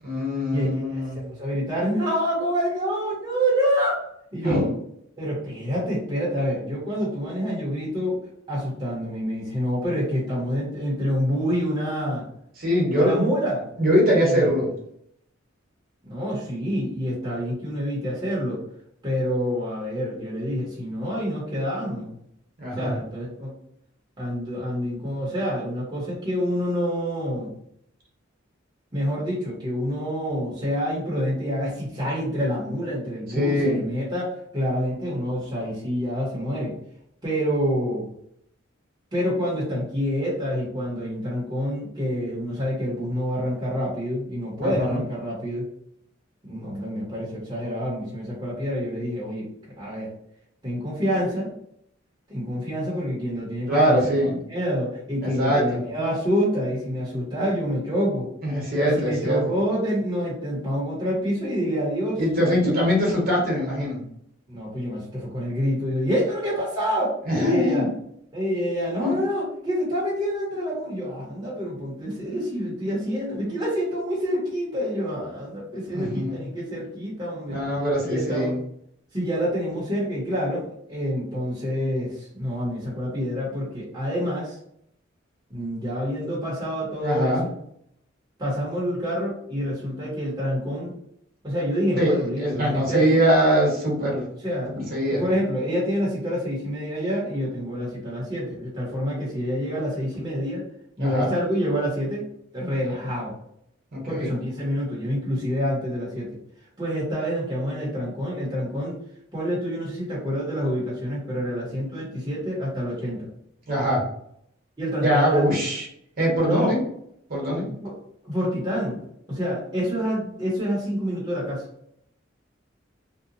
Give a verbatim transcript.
Mm. Y él se empezó a gritar, no, no, no, no, no. Y yo, pero espérate, espérate, a ver, yo cuando tú manejas, yo grito asustándome y me dice, no, pero es que estamos en, entre un bus y una, sí, yo, una mula. Yo evitaría hacerlo. No, sí, y está bien que uno evite hacerlo, pero a ver, yo le dije, si no, ahí nos quedamos. Ajá. O sea, entonces, ando, ando, o sea, una cosa es que uno no, mejor dicho, que uno sea imprudente y haga zigzag entre la mula, entre el bus, sí. Se meta, claramente uno, o sea, ahí sí ya se muere. Pero, pero cuando están quietas y cuando hay un trancón que uno sabe que el bus no va a arrancar rápido y no puede Ajá. arrancar rápido, no, me pareció exagerado. A mí se me sacó la piedra y yo le dije, oye, a ver, ten confianza, ten confianza porque quien no tiene claro, sí. miedo, y quien no tiene miedo asusta, y si me asusta yo me choco. Es cierto, si me es choco, te, no, te pongo contra el piso y dile adiós. Y entonces tú también te asustaste, me imagino. No, pues yo me asusté fue con el grito, y yo dije, ¿esto es lo que ha pasado? Y ella, y ella, no, no, no, que te está metiendo entre la mano. Y yo, anda, pero ponte en serio si lo estoy haciendo, es que la siento muy cerquita. Y yo, anda, pues cerquita, ni que cerquita, hombre. No, no, pero sí, sí. Si ya la tenemos cerca, y claro, entonces, no, a mí me sacó la piedra porque además, ya habiendo pasado todo Ajá. eso, pasamos el carro y resulta que el trancón, o sea, yo dije, sí, bueno, el trancón seguía súper, o sea, seguía. Por ejemplo, ella tiene la cita a las seis y media allá y yo tengo la cita a las siete, de tal forma que si ella llega a las seis y media, yo salgo y llego a las siete relajado, okay. Porque son quince minutos, yo inclusive antes de las siete. Pues esta vez nos quedamos en el trancón, el trancón, ponle tú, yo no sé si te acuerdas de las ubicaciones, pero era la ciento veintisiete hasta la ochenta. Ajá. Y el trancón... Ya, uff. ¿Eh, ¿Por no, dónde? ¿Por dónde? Por Titano. O sea, eso es a, eso es a cinco minutos de la casa.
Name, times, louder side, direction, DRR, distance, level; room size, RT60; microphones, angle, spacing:
voice 1, 0.0-1.2 4.4-4.7 12.6-13.3 13.8-14.7 22.6-23.0 33.3-33.8 44.6-45.0 53.7-54.4 55.2-55.8 58.4-59.4 62.2-64.0 67.2-67.9 69.0-69.2 75.9-76.4 77.5-78.6 87.0-87.4 92.0-94.3 94.7-95.2 101.0-101.3 103.9-104.3 113.7-114.1 115.0-115.9 116.2-116.8 117.3-117.7, equal, 50° right, -3 dB, 1.1 m, -22 dB
voice 2, 0.5-1.0 1.3-4.0 4.3-4.7 5.2-8.2 8.5-12.3 12.9-13.7 14.2-14.5 16.0-18.6 19.0-22.1 22.8-23.5 24.2-27.5 28.9-36.7 37.2-38.1 39.1-45.6 46.4-49.5 49.8-50.1 50.6-51.5 52.3-54.2 54.5-58.3 58.8-62.2 64.5-67.2 67.5-67.9 68.3-77.6 78.0-78.5 79.1-84.6 85.5-87.5 88.4-90.9 91.4-93.2 94.4-94.7 95.1-100.6 101.0-102.3 102.5-103.3 104.1-106.3 106.8-109.0 109.3-113.3 114.8-115.4 116.4-116.8 117.8-117.9 118.2-119.0 119.3-121.6, equal, 25° right, -6 dB, 0.9 m, -27 dB
2.7 x 2.2 x 2.6 m, 0.71 s
head